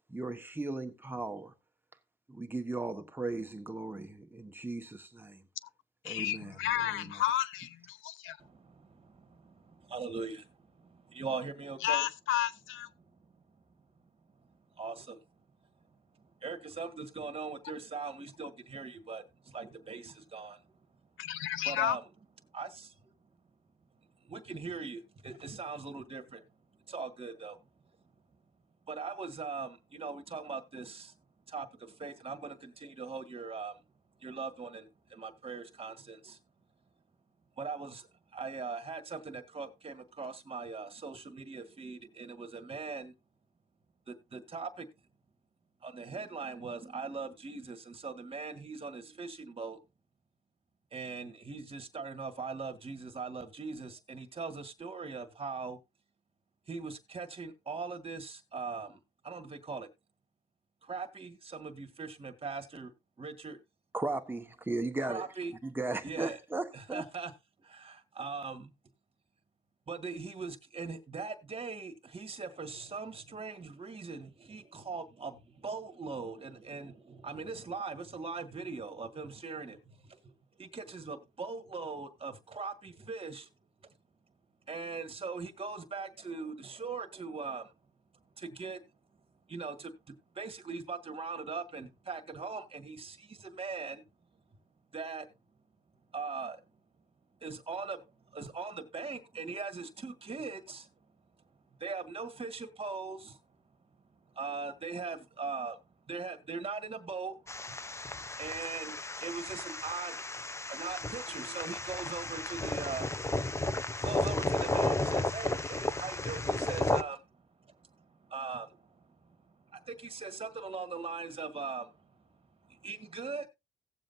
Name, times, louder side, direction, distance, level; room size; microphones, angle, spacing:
voice 1, 0.1-1.5 2.3-5.4 6.0-7.2 63.9-65.3 65.6-67.0, right 2 dB, 10° right, 1.3 m, -37 dB
voice 2, 6.0-8.4 11.8-12.9 21.2-22.0, left 12 dB, 80° left, 0.7 m, -32 dB
voice 3, 8.4-12.0 14.8-15.2 16.4-20.6 21.6-22.0 22.5-22.9 24.2-26.4 26.9-27.6 28.9-31.1 31.5-33.8 34.2-36.4 37.6-43.1 44.1-44.9 45.8-49.8 50.9-55.8 56.7-59.9 60.8-62.9 63.2-63.6 65.1-65.5 66.0-66.4 66.7-67.3 67.6-68.7 69.9-83.5 84.7-87.7 88.4-88.8 89.5-94.0 94.9-95.3 96.1-96.6 97.4-100.9 101.8-103.4 104.3-105.8 106.1-107.8 108.4-113.3 113.9-117.4 117.9-119.4 119.7-122.1 122.7-123.5, right 4 dB, 30° right, 1.7 m, -41 dB
sound 1, 107.5-117.0, left 2 dB, 15° left, 0.6 m, -33 dB
17.5 x 7.4 x 2.6 m
cardioid pair, 90°, 20 cm